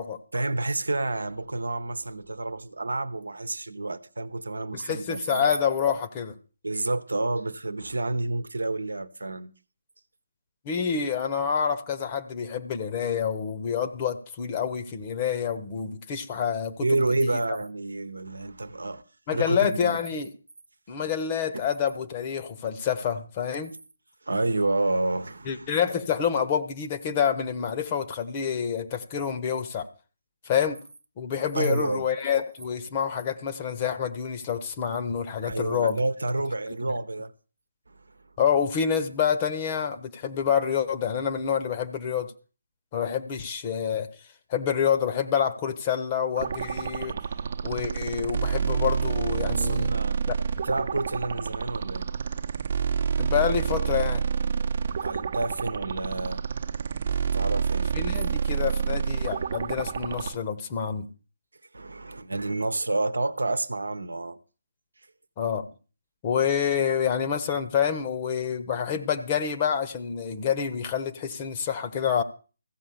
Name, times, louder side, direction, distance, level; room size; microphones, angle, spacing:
voice 1, 0.3-5.4 6.6-9.5 16.8-19.0 19.3-20.0 21.0-21.2 21.5-21.7 24.3-25.7 31.5-32.0 35.4-37.3 37.9-38.0 49.5-50.2 50.6-52.0 55.0-56.4 57.3-57.9 61.7-64.4, right 2 dB, 70° right, 1.0 m, -29 dB
voice 2, 4.7-6.3 10.6-16.9 17.3-17.4 19.3-20.3 20.9-23.7 25.5-29.9 30.5-30.8 31.2-36.0 38.4-42.3 42.9-44.1 44.5-47.1 47.6-49.9 50.3-50.4 53.2-54.2 57.9-61.1 65.4-65.6 66.2-72.2, left 7 dB, 25° left, 1.1 m, -27 dB
sound 1, 46.3-60.3, right 6 dB, 45° right, 0.9 m, -28 dB
15.0 x 7.3 x 6.8 m
figure-of-eight pair, 145°, 0 cm